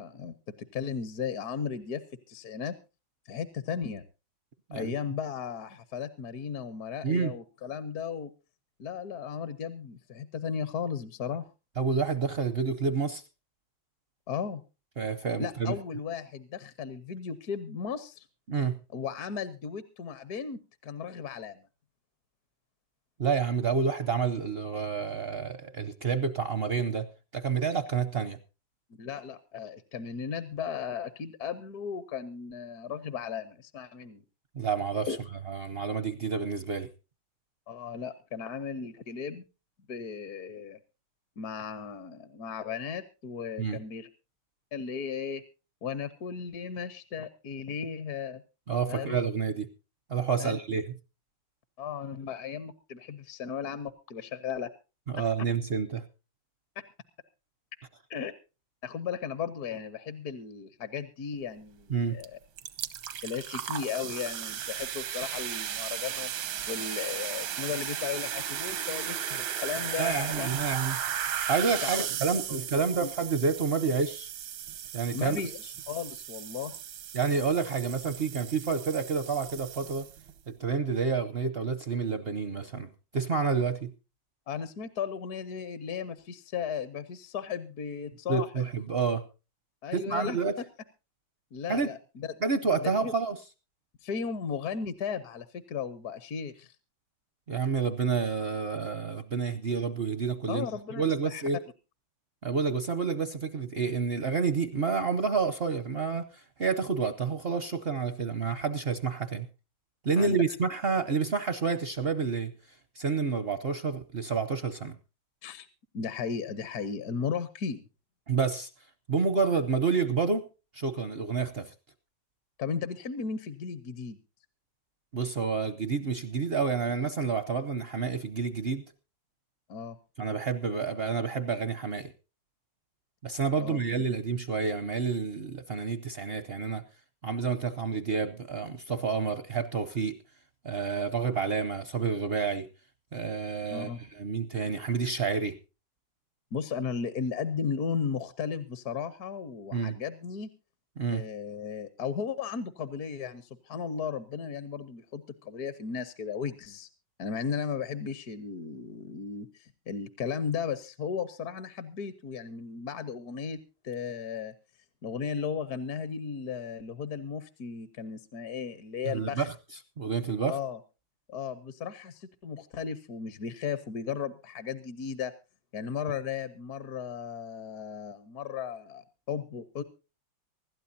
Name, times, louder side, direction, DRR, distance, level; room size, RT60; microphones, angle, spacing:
voice 1, 0.0-2.0 2.3-2.7 3.3-4.0 4.7-8.3 8.8-11.4 14.3-14.6 15.4-18.3 18.9-21.6 29.0-34.2 35.1-35.2 37.7-39.4 39.9-40.8 41.4-44.1 44.7-45.4 45.8-48.4 48.9-49.2 50.4-50.6 51.8-54.7 58.1-58.3 58.8-62.4 63.2-70.5 71.8-72.1 72.3-73.1 75.1-76.7 84.5-88.7 89.8-90.4 91.5-92.3 92.8-93.1 94.0-96.8 100.5-101.4 110.2-110.4 115.4-115.7 115.9-117.8 122.6-124.2 129.7-130.0 133.6-133.8 143.7-144.0 146.5-150.5 151.1-156.9 157.2-164.5 165.0-169.5 170.5-170.8 171.3-175.3 175.7-179.8, left 6 dB, 60° left, 12 dB, 1.2 m, -35 dB
voice 2, 11.8-13.2 15.0-15.8 18.5-18.8 23.2-27.1 27.3-28.4 34.6-35.1 35.5-36.9 43.6-43.8 48.7-49.7 50.1-50.9 55.1-56.0 61.9-62.2 70.0-71.0 71.5-74.3 74.9-75.4 77.1-80.1 80.5-83.9 88.3-89.3 89.9-90.6 91.7-91.9 92.4-93.4 97.5-100.7 101.0-101.6 102.4-109.5 110.0-112.5 113.0-114.9 118.3-118.7 119.1-120.5 120.7-121.7 125.1-128.8 130.2-132.1 133.2-136.8 137.2-140.2 140.6-142.7 143.1-145.6 149.7-150.0 151.0-151.2 169.1-169.5 170.0-170.5, right 5 dB, 55° right, 11 dB, 0.6 m, -29 dB
sound 1, 62.2-62.3 62.6-80.3, right 10 dB, 85° right, 1.7 m, -36 dB
24.5 x 12.0 x 2.7 m, 0.31 s
omnidirectional pair, 2.0 m